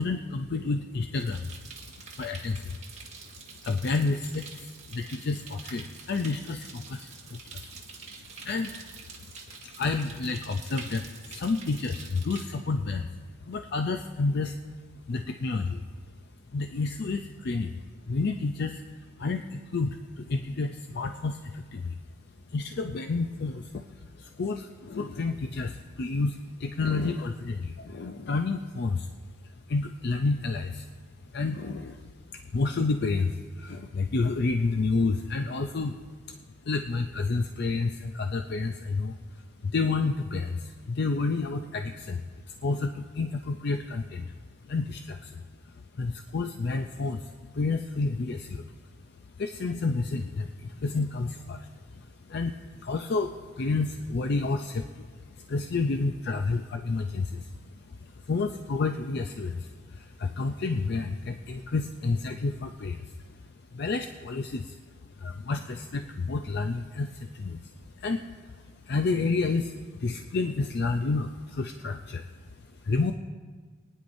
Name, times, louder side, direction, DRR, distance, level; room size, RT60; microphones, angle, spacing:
voice 1, 0.0-1.6 2.0-2.8 3.6-7.8 8.1-8.8 9.2-13.2 13.5-14.6 15.1-15.8 16.5-22.0 22.5-29.1 29.4-30.9 31.3-44.3 44.6-73.1, left 3 dB, 55° left, 5 dB, 0.5 m, -30 dB
sound 1, 1.1-12.4, right 5 dB, 35° right, 1.5 m, -46 dB
22.5 x 9.9 x 2.6 m, 1.5 s
head